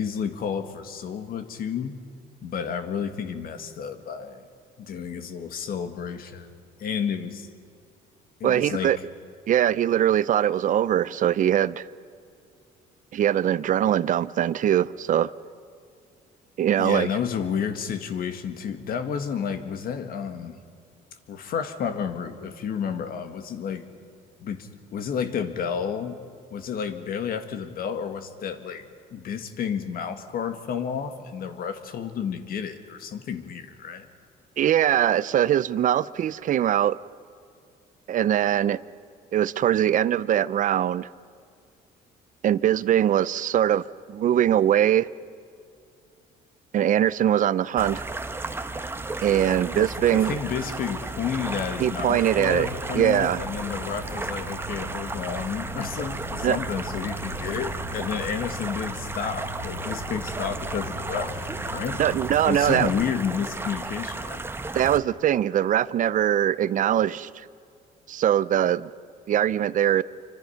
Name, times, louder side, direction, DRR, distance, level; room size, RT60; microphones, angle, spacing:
voice 1, 0.0-1.9 2.4-4.4 4.8-7.5 8.4-8.9 16.8-20.6 21.3-23.8 24.4-26.2 26.5-28.9 29.1-34.1 49.7-61.5 61.7-62.0 62.4-64.4, left 7 dB, 60° left, 8 dB, 1.9 m, -31 dB
voice 2, 8.4-9.0 9.5-11.9 13.1-15.3 16.6-17.1 34.6-37.0 38.1-38.8 39.3-41.1 42.4-45.1 46.7-48.0 49.2-50.4 51.8-52.7 52.9-53.4 56.4-56.6 62.0-62.9 64.7-67.4 68.1-68.9 69.3-70.0, right 11 dB, 50° right, 18 dB, 0.6 m, -22 dB
sound 1, 47.8-65.0, right 3 dB, 15° right, 1.0 m, -34 dB
Microwave oven, 52.5-62.8, equal, 85° left, 4.4 m, -38 dB
27.0 x 25.0 x 5.8 m, 2.3 s
cardioid pair, 110°, 17 cm